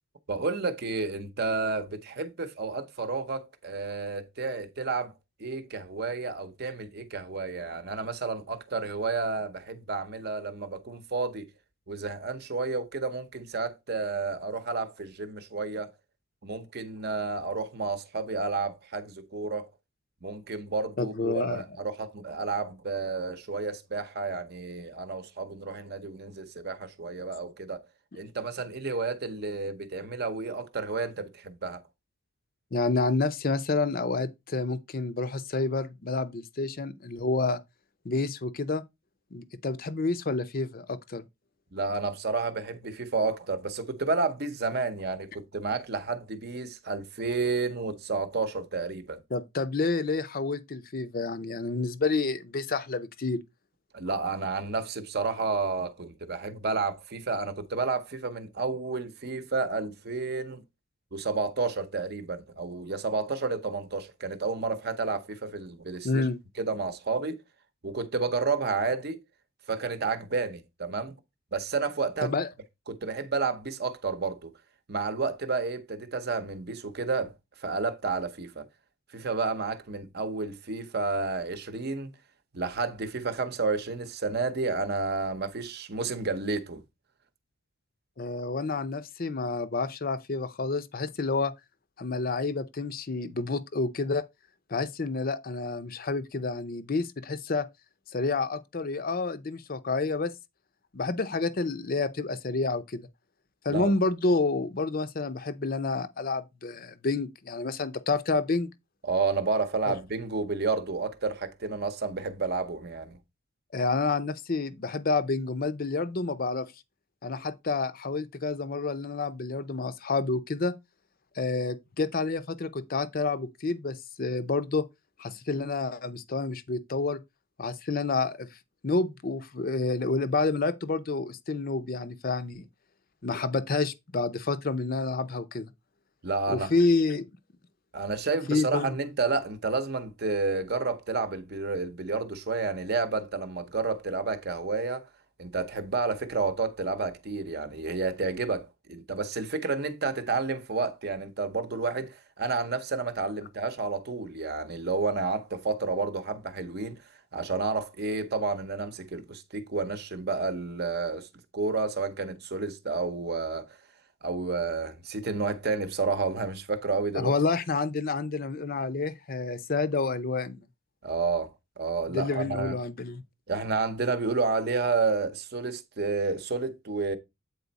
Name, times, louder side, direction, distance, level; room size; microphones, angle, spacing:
voice 1, 0.3-5.1 5.4-11.5 11.9-15.9 16.4-19.7 20.2-27.8 28.1-31.8 41.7-49.2 53.9-60.6 61.1-66.2 66.6-67.4 67.8-69.2 69.7-71.1 71.5-72.3 72.9-74.5 74.9-77.3 77.6-78.7 79.1-82.1 82.5-86.8 103.7-103.9 109.0-113.2 136.2-136.7 137.9-145.0 145.4-157.0 157.3-161.3 161.5-163.7 164.2-167.3 171.0-171.5 171.8-172.7 173.5-177.2, right 4 dB, 50° right, 0.8 m, -30 dB
voice 2, 21.0-21.6 32.7-37.6 38.0-38.8 39.3-41.2 49.3-53.4 66.0-66.4 72.2-72.5 88.2-91.5 92.0-94.2 94.7-97.7 98.1-100.3 100.9-103.1 103.6-108.7 109.9-110.0 113.7-116.7 117.2-120.7 121.4-124.8 125.2-127.2 127.6-128.5 128.8-132.7 133.2-135.7 136.5-137.3 138.5-138.9 167.1-170.6 172.1-173.2, left 3 dB, 45° left, 0.6 m, -29 dB
8.3 x 4.3 x 4.0 m
head